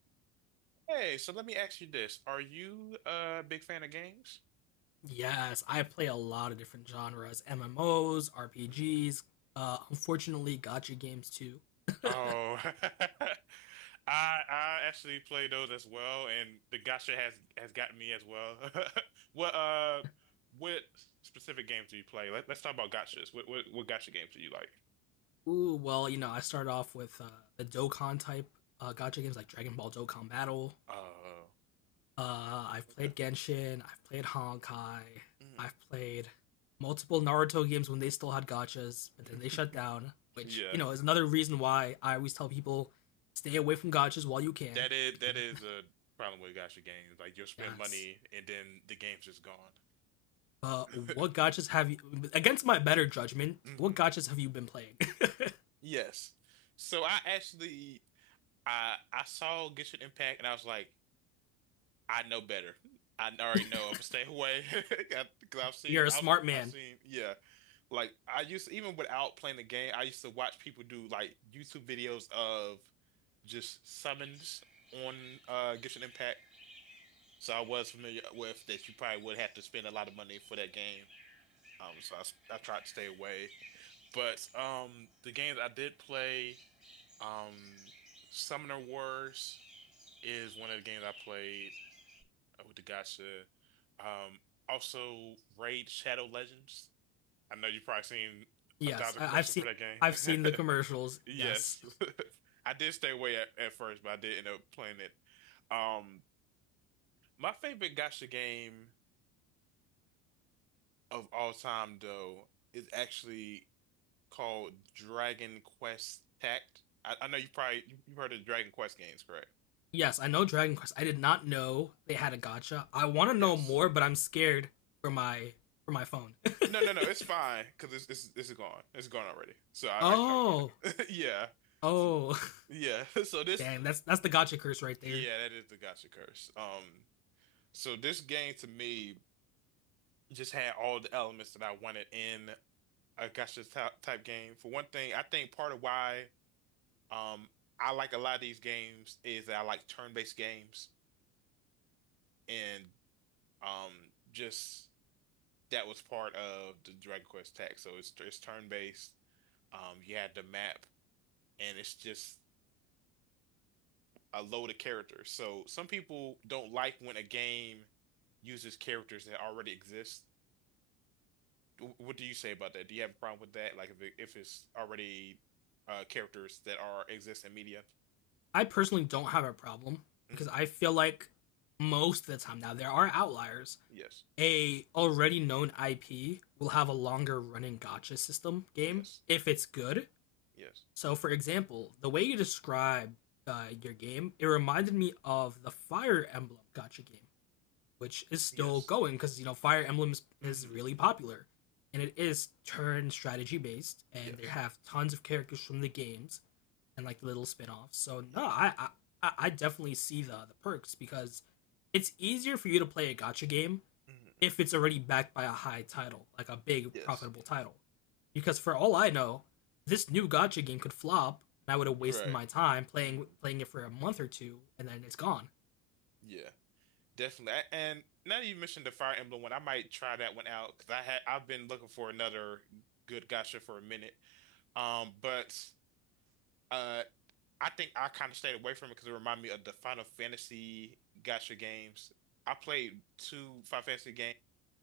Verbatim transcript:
Hey, so let me ask you this. Are you a big fan of games? Yes, I play a lot of different genres, M M Os, R P Gs, uh, unfortunately, gotcha games too. Oh, I I actually play those as well, and the gacha has has gotten me as well. What uh, what specific games do you play? Let, let's talk about gachas. What what what gacha games do you like? Ooh, well, you know, I started off with uh, the Dokkan type uh, gotcha games like Dragon Ball Dokkan Battle. Uh, Uh, I've played Genshin. I've played Honkai. mm, I've played multiple Naruto games when they still had gotchas, but then they shut down. Which you yeah, know is another reason why I always tell people stay away from gotchas while you can. that is that is a problem with gacha games. Like you'll spend Yes. money and then the game's just gone. Uh, what gotchas have you? Against my better judgment, what hmm gotchas have you been playing? Yes. So I actually I I saw Genshin Impact and I was like, I know better. I already know I'm gonna stay away because I've seen You're a I've smart I've man. seen yeah. Like I used to, even without playing the game, I used to watch people do like YouTube videos of just summons on uh Genshin Impact. So I was familiar with that you probably would have to spend a lot of money for that game. Um, so I, s- I tried to stay away. But um, the games I did play, um, Summoner Wars is one of the games I played uh, with the gacha. Um, also, Raid Shadow Legends. I know you've probably seen a Yes, thousand I, I've commercials for seen that game. I've seen the commercials. Yes, Yes, I did stay away at, at first, but I did end up playing it. Um, my favorite gacha game of all time, though, is actually called Dragon Quest Tact. I, I know you probably you've heard of Dragon Quest games, correct? yes, I know Dragon Quest. I did not know they had a gotcha. I want to know Yes. more, but I'm scared for my for my phone. No, no, no. It's fine because it's, it's it's gone. It's gone already. So I, I can talk about Oh, it. Yeah. So, oh, yeah. So this, dang, that's that's the gotcha curse right there. yeah, that is the gotcha curse. Um. So this game to me just had all the elements that I wanted in a gotcha type type game. For one thing, I think part of why um I like a lot of these games is that I like turn-based games and um just that was part of the Dragon Quest tech. So it's it's turn-based. Um, you had the map, and it's just a load of characters. So some people don't like when a game uses characters that already exist. Wh- What do you say about that? Do you have a problem with that? Like if it, if it's already uh, characters that are exist in media? I personally don't have a problem because Hmm. I feel like most of the time now there are outliers. Yes. A already known I P will have a longer running gotcha system game Yes. if it's good. Yes. So, for example, the way you describe uh, your game, it reminded me of the Fire Emblem gotcha game, which is still Yes. going because you know Fire Emblem is, is Hmm. really popular, and it is turn strategy based, and they Yes. have tons of characters from the games and like little spin-offs. So no, I I, I I definitely see the the perks because it's easier for you to play a gotcha game Hmm. if it's already backed by a high title, like a big Yes. profitable title. Because for all I know, this new gotcha game could flop, and I would have wasted Right. my time playing playing it for a month or two, and then it's gone. Yeah. Definitely. A- And now that you mentioned the Fire Emblem one, I might try that one out because I had I've been looking for another good gacha for a minute. Um, but uh, I think I kind of stayed away from it because it reminded me of the Final Fantasy gacha games. I played two Final Fantasy games.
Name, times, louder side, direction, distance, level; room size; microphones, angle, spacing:
voice 1, 0.9-4.4 8.7-8.8 12.0-20.0 20.5-21.1 21.3-24.7 30.9-31.5 33.0-33.1 35.4-35.6 39.3-39.4 40.4-40.8 44.7-45.9 46.2-49.7 50.9-51.2 53.6-53.9 55.8-58.4 58.7-60.9 62.1-66.2 66.5-72.8 73.4-74.6 74.9-76.4 77.4-81.1 81.8-86.6 87.2-87.9 88.3-89.6 90.2-91.7 92.6-93.4 94.0-94.4 94.7-96.9 97.5-98.5 99.0-100.6 101.3-102.3 102.6-106.2 107.4-108.9 111.1-112.5 112.7-113.6 114.3-116.7 117.0-119.5 123.4-123.7 126.7-130.4 130.8-131.5 132.0-132.1 132.7-133.7 135.0-137.0 137.7-139.2 140.3-142.6 143.2-146.3 147.1-147.5 147.8-150.9 152.5-152.9 153.6-154.1 154.3-154.9 155.7-159.1 159.7-160.8 161.6-162.3 164.3-167.8 168.4-170.2 171.8-175.4 175.9-177.8 180.3-180.5 183.9-184.2 188.9-189.2 190.6-190.8 198.5-198.9 200.4-200.8 204.2-204.5 208.3-208.4 214.1-214.3 216.9-217.3 222.1-222.4 223.1-223.2 226.2-226.5 227.2-232.8 233.1-235.7 236.7-237.1 237.6-242.1 242.5-244.3, right 20 dB, 80° right, 0.6 m, -40 dB
voice 2, 5.0-9.2 9.6-11.6 11.9-12.3 25.5-28.5 28.8-30.7 32.2-35.3 35.6-36.3 36.8-42.9 43.4-44.8 47.6-48.0 50.6-55.6 63.5-63.8 65.9-66.7 98.8-99.6 100.0-101.5 119.9-124.7 125.0-125.5 125.9-126.9 130.0-130.7 131.8-132.6 133.6-135.2 178.5-180.0 180.3-181.2 181.8-183.8 184.4-190.1 191.0-193.2 193.5-196.5 196.7-197.0 198.0-201.4 201.9-206.3 207.0-208.9 209.2-211.3 211.9-213.8 214.4-217.7 218.3-219.4 219.9-221.4 221.7-225.5, left 18 dB, 75° left, 0.5 m, -34 dB
sound 1, 74.2-92.2, equal, ahead, 1.9 m, -59 dB
10.0 x 5.7 x 2.4 m
hypercardioid pair, 80°, 41 cm